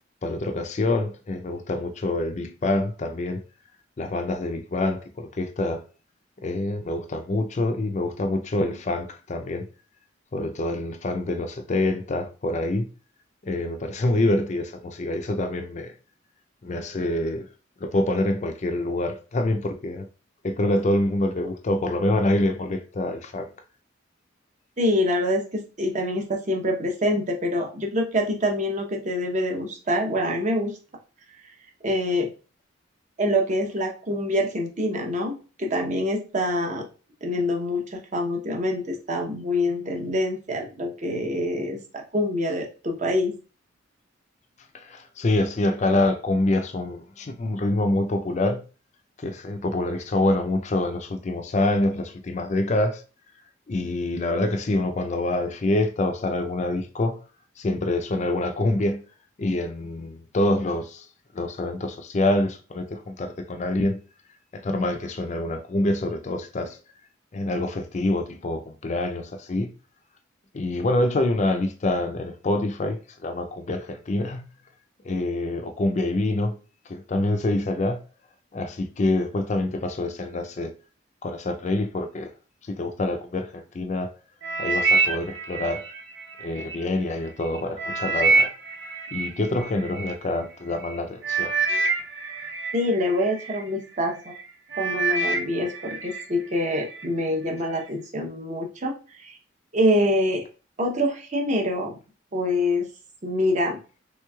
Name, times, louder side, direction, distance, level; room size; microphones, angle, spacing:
voice 1, 0.2-3.4 4.0-5.8 6.4-9.7 10.3-12.9 13.4-15.9 16.6-17.5 17.8-20.1 20.4-23.5 44.7-48.6 49.2-53.0 53.7-57.2 57.6-59.0 59.4-61.0 61.3-64.0 64.5-66.8 67.3-69.7 70.5-74.5 75.0-76.6 76.9-78.0 78.5-80.7 81.2-82.3 82.7-84.1 84.6-85.8 86.4-88.5 89.1-91.5, left 2 dB, 40° left, 0.4 m, -26 dB
voice 2, 24.8-30.8 31.8-32.3 33.2-36.9 37.2-43.4 92.7-94.3 94.8-99.4 99.7-100.4 100.8-102.0 102.3-102.9 103.2-103.8, left 1 dB, 40° right, 0.7 m, -25 dB
sound 1, 84.4-86.8 87.3-90.1 90.8-91.0 91.2-93.6 94.1-94.4 94.7-96.2 96.6-97.0 97.7-97.8, right 3 dB, 75° right, 0.6 m, -26 dB
3.3 x 3.0 x 2.2 m
head